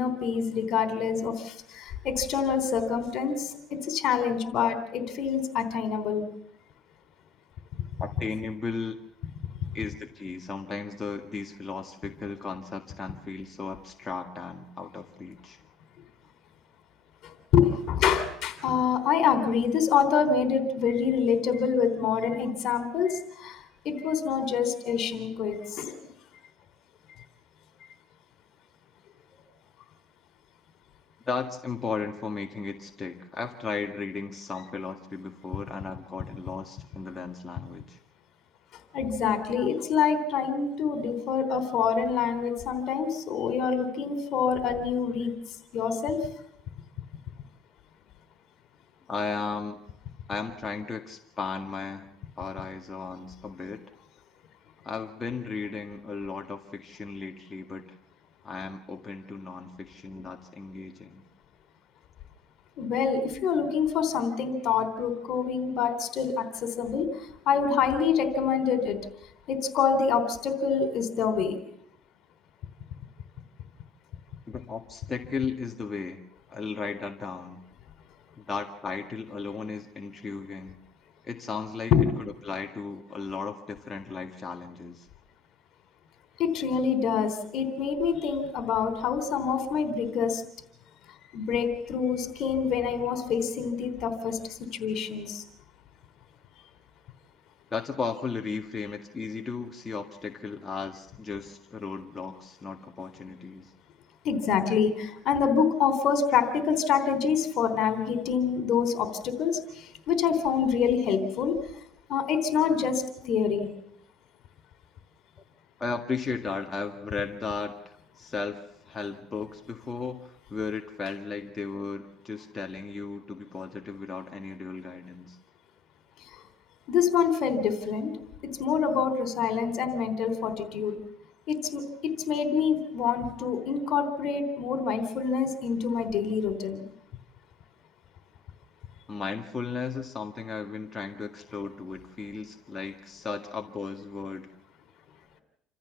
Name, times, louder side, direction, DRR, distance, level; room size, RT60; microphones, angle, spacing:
voice 1, 0.0-6.2 17.2-23.5 23.8-26.0 38.9-45.3 45.7-46.2 62.8-67.1 67.5-69.0 69.5-71.6 81.9-82.1 86.4-90.4 91.3-94.4 94.8-95.4 104.2-111.5 112.1-113.0 113.3-113.7 126.9-128.1 128.4-131.0 131.5-136.8, left 7 dB, 65° left, 9 dB, 3.4 m, -26 dB
voice 2, 8.0-9.0 9.7-15.6 19.0-19.3 24.6-25.0 31.3-38.0 39.5-39.7 42.5-42.7 49.1-49.8 50.3-52.1 52.4-53.8 54.8-57.8 58.4-61.2 63.2-63.5 64.8-64.9 65.6-66.0 68.2-68.3 74.5-76.2 76.5-77.6 78.4-80.8 81.2-85.1 87.0-87.3 89.0-89.1 92.2-92.4 93.0-93.4 97.7-103.7 108.1-108.2 110.8-111.3 115.8-125.4 133.3-133.6 139.1-144.5, left 4 dB, 25° left, 2 dB, 1.8 m, -36 dB
28.5 x 14.5 x 7.1 m, 0.74 s
cardioid pair, 110°, 0 cm